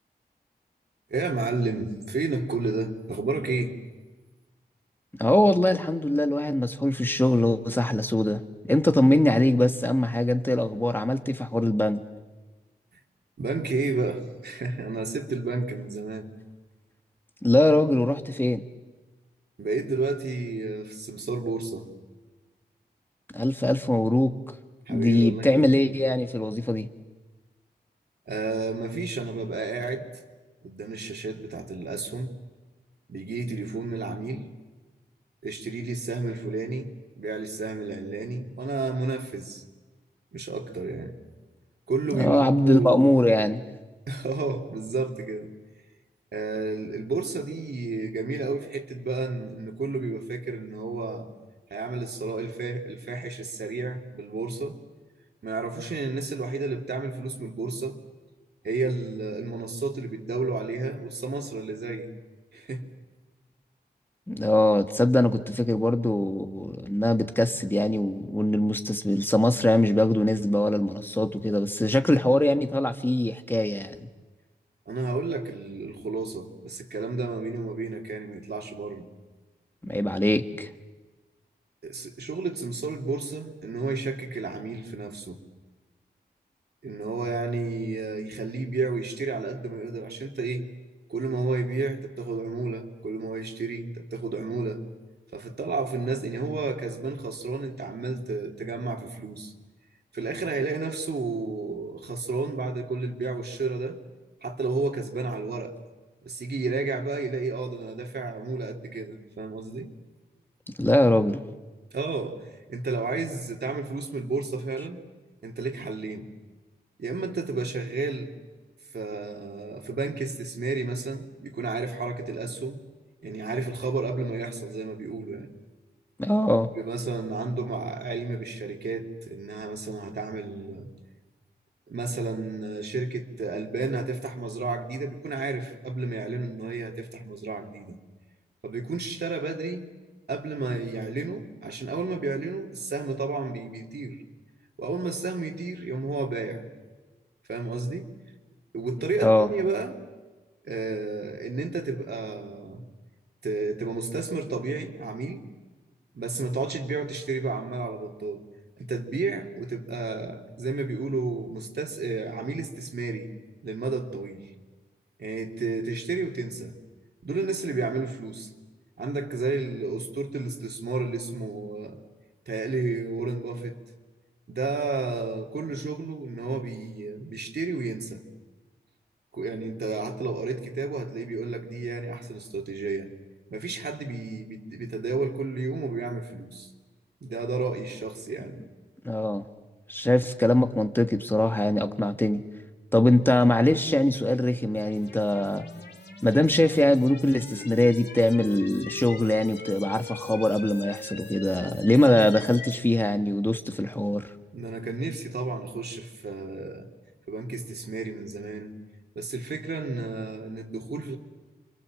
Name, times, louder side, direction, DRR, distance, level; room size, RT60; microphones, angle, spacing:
voice 1, 1.1-3.7 13.4-16.3 19.6-21.9 24.9-25.8 28.3-30.1 30.6-32.3 33.1-34.5 35.4-36.9 37.2-39.6 40.3-41.2 41.9-43.1 44.1-45.5 46.3-51.3 51.7-54.8 55.4-58.0 58.6-62.1 62.5-62.9 74.9-79.1 81.8-85.4 86.8-90.7 91.1-94.8 95.3-99.5 100.1-104.0 104.4-105.7 106.2-109.9 111.9-112.4 112.7-115.0 115.4-116.3 117.0-118.3 118.9-122.8 123.2-125.5 126.8-130.9 131.9-138.0 138.6-139.9 140.3-144.2 144.8-146.7 147.5-148.1 148.7-149.9 150.6-152.8 153.4-155.4 156.1-158.4 158.8-163.3 163.6-164.5 165.2-166.8 167.2-168.5 169.0-172.0 172.5-173.7 174.5-178.2 179.3-183.1 183.5-186.7 187.2-188.6 204.5-206.9 207.3-208.7 209.1-211.2, right 3 dB, 70° right, 2 dB, 3.1 m, -31 dB
voice 2, 5.2-8.4 8.7-12.0 17.4-18.6 23.3-24.3 24.9-26.9 42.2-43.6 64.3-73.9 79.8-80.7 110.8-111.4 126.2-126.7 149.2-149.5 189.0-189.4 189.9-192.4 192.9-195.6 196.2-204.2, left 1 dB, 10° left, 6 dB, 1.5 m, -22 dB
sound 1, 194.8-202.8, left 4 dB, 75° left, 2.2 m, -41 dB
29.0 x 25.5 x 7.6 m, 1.2 s
wide cardioid pair, 80°, 17 cm